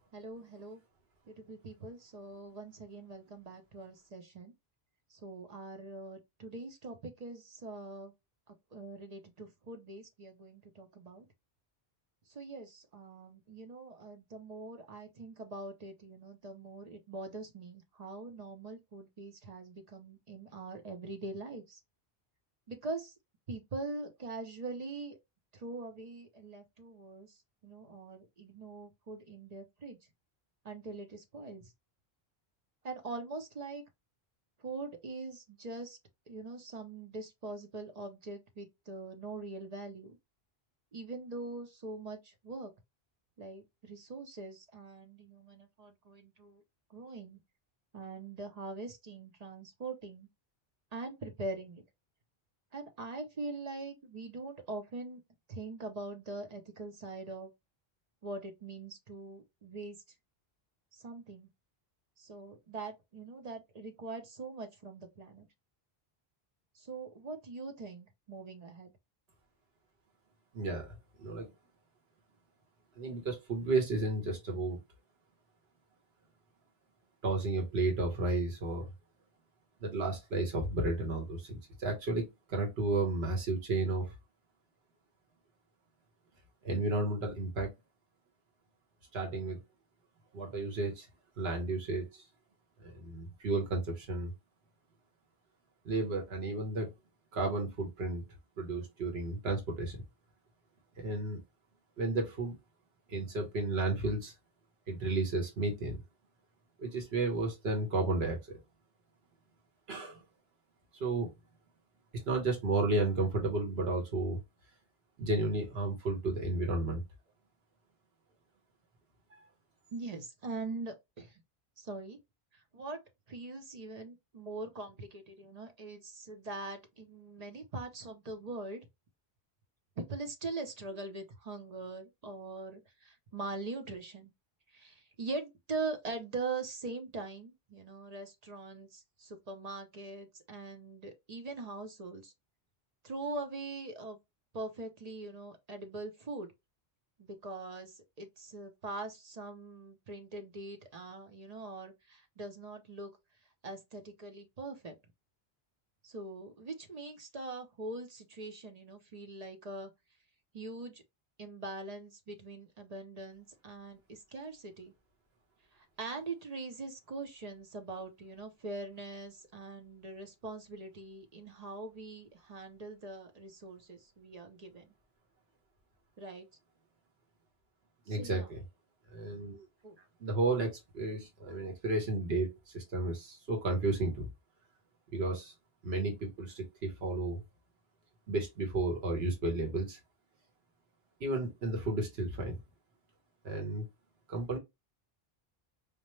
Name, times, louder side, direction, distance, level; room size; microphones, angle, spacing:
voice 1, 0.1-0.8 1.3-4.5 5.1-8.1 8.7-11.3 12.3-21.8 22.7-23.1 23.5-25.2 25.5-27.4 27.6-30.0 30.6-31.7 32.8-33.8 34.6-36.0 36.3-40.2 40.9-42.7 43.4-46.6 46.9-47.4 47.9-50.3 50.9-51.8 52.7-55.2 55.5-57.5 58.2-60.0 60.9-61.5 62.2-65.5 66.7-68.9 119.9-121.4 121.8-122.2 122.5-123.0 123.3-128.9 130.0-134.3 134.7-142.3 143.0-144.2 144.5-146.5 147.2-153.1 153.6-155.0 156.0-159.9 160.5-161.0 161.4-164.9 165.7-174.9 176.2-176.5 178.1-178.5 179.8-180.1, right 3 dB, 45° right, 0.7 m, -43 dB
voice 2, 70.5-70.9 71.2-71.5 73.0-74.8 77.2-78.8 79.8-84.1 86.6-87.7 89.1-89.6 90.3-91.1 91.4-92.2 92.8-94.3 95.8-96.9 97.3-98.2 98.6-100.0 101.0-101.4 102.0-102.5 103.1-104.3 104.9-106.0 106.8-108.6 109.9-110.2 111.0-111.3 112.1-114.4 115.2-117.0 178.1-178.6 179.1-179.6 180.2-182.5 182.7-184.3 185.1-185.5 185.8-187.4 188.3-190.0 191.2-192.6 193.4-193.8 194.3-194.6, right 2 dB, 80° right, 1.4 m, -32 dB
5.1 x 2.1 x 3.1 m
omnidirectional pair, 1.0 m